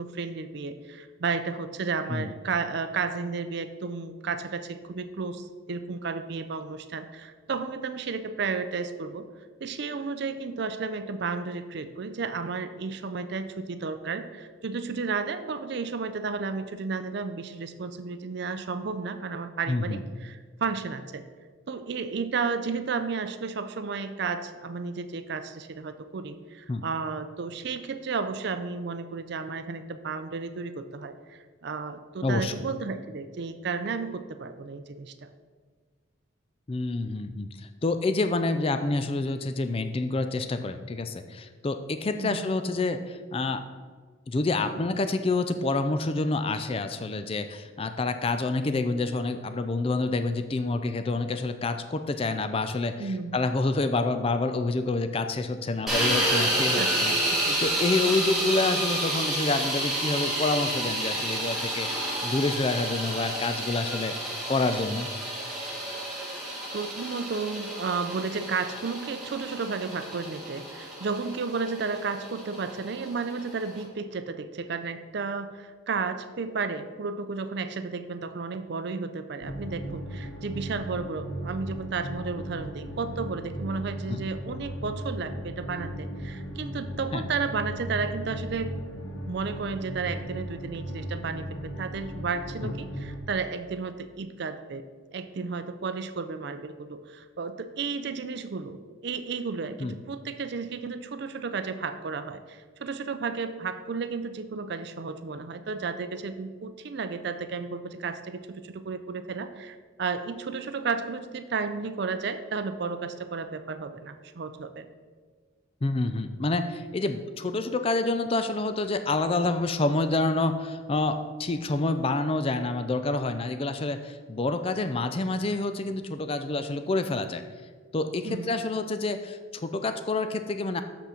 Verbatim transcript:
ফ্রেন্ডের বিয়ে বা এটা হচ্ছে যে আমার হুম, কা আ কাজিনদের বিয়ে একদম কাছাকাছি খুবই ক্লোজ এরকম কারো বিয়ে বা অনুষ্ঠান। তখন কিন্তু আমি সেটাকে প্রায়োরিটাইজ করব। তো সেই অনুযায়ী কিন্তু আসলে আমি একটা বাউন্ডারি ক্রিয়েট করি যে আমার এই সময়টায় ছুটি দরকার। যদি ছুটি না দেয় আমি বলব যে এই সময়টা তাহলে আমি ছুটি না নিলে আমি বেশি রেসপনসিবিলিটি নেওয়া সম্ভব না। কারণ আমার হুম, হুম, পারিবারিক ফাংশন আছে। তো এ এটা যেহেতু আমি আসলে সবসময় কাজ আমার নিজের যে কাজটা সেটা হয়তো করি। হুম, আ তো সেই ক্ষেত্রে অবশ্যই আমি মনে করি যে আমার এখানে একটা বাউন্ডারি তৈরি করতে হয়। আ তো তাদেরকে অবশ্যই। বলতে হয় ডিরেক্ট যে এই কারণে আমি করতে পারব না এই জিনিসটা। হুম, হুম, হুম। তো এই যে মানে যে আপনি আসলে যে হচ্ছে যে মেইনটেইন করার চেষ্টা করেন, ঠিক আছে? তো এক্ষেত্রে হুম, আসলে হচ্ছে যে আ যদি আপনার কাছে কেউ হচ্ছে পরামর্শের জন্য আসে আসলে যে আ তারা কাজ অনেকেই দেখবেন যে আসলে অনেক আপনার বন্ধু-বান্ধব দেখবেন যে টিম ওয়ার্ক এর ক্ষেত্রে অনেকে আসলে কাজ করতে চায় না বা আসলে হুম। তারা বলবে বারবার, বারবার অভিযোগ করবে যে কাজ শেষ হচ্ছে না বা এই হচ্ছে না, সেই হচ্ছে না। তো এই অভিযোগগুলা আসলে তখন হচ্ছে যে আপনি তাকে কিভাবে পরামর্শ দেন যে আসলে এগুলা থেকে দূরে সরে রাখার জন্য বা কাজগুলো আসলে করার জন্য? প্রথমত আ বলে যে কাজগুলোকে ছোট, ছোট ভাগে ভাগ করে নিতে। যখন কেউ বলে যে তারা কাজ করতে পারছে না, এর মানে হচ্ছে তারা বিগ পিকচারটা দেখছে। কারণ একটা কাজ পেপারে পুরোটুকু যখন একসাথে দেখবেন তখন অনেক বড়ই হতে পারে। আপনি দেখুন যে বিশাল বড়, বড় আমি যেমন তাজমহলের উদাহরণ দেই। কত বড় দেখে মনে হয় যে, হুম, যে অনেক বছর লাগবে এটা বানাতে। কিন্তু তখন হ্যাঁ, তারা বানাচ্ছে তারা কিন্তু আসলে মনে করেন যে তারা এক দিনে দুই দিনে এই জিনিসটা বানিয়ে ফেলবে। তাদের ওয়ার্ক ছিল হুম, কি? তারা একদিন হয়তো ইট গাঁথবে। একদিন হয়তো পলিশ করবে মার্বেল গুলো। অ তো এই যে জিনিসগুলো, এই এইগুলো আরকি হুম, যে প্রত্যেকটা জিনিসকে কিন্তু ছোট, ছোট কাজে ভাগ করা হয়। ছোট, ছোট ভাগে ভাগ করলে কিন্তু যেকোনো কাজই সহজ মনে হয়। তো যাদের কাছে এরকম কঠিন লাগে তাদেরকে আমি বলব যে কাজটাকে ছোট, ছোট করে, করে ফেলা। আ এই ছোট, ছোট কাজগুলো যদি টাইমলি করা যায় তাহলে বড় কাজটা করার ব্যাপার হবে না। সহজ হবে। হুম, হুম, হুম। মানে এই যে ছোট, ছোট কাজের জন্য তো আসলে হয়তো যে আলাদা, আলাদাভাবে সময় দাঁড়ানো অ ঠিক সময় বানানোও যায় না, আমার দরকারও হয় না। এগুলো আসলে বড় কাজের মাঝে, মাঝেই হচ্ছে কিন্তু ছোট কাজগুলো আসলে করে ফেলা যায়। তো হুম। এক্ষেত্রে আসলে হচ্ছে যে ছোট কাজ করার ক্ষেত্রে কি মানে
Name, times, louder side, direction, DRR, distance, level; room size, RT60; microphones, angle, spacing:
voice 1, 0.0-9.3 9.6-21.2 21.7-35.3 42.2-42.5 53.0-53.4 56.5-57.0 57.3-57.6 66.7-88.9 89.3-94.8 95.1-114.9 128.2-128.5, right 4 dB, 55° right, 10 dB, 0.4 m, -33 dB
voice 2, 19.7-20.0 26.7-26.8 32.2-32.5 36.7-43.6 44.3-65.1 84.1-84.2 87.1-87.2 92.6-92.8 99.8-99.9 115.8-127.4 127.9-130.8, left 3 dB, 30° left, 9 dB, 0.4 m, -28 dB
sound 1, 55.9-73.8, right 1 dB, ahead, 1.9 m, -30 dB
sound 2, 79.4-93.2, equal, 65° left, 1.3 m, -37 dB
6.9 x 6.0 x 5.7 m, 1.5 s
head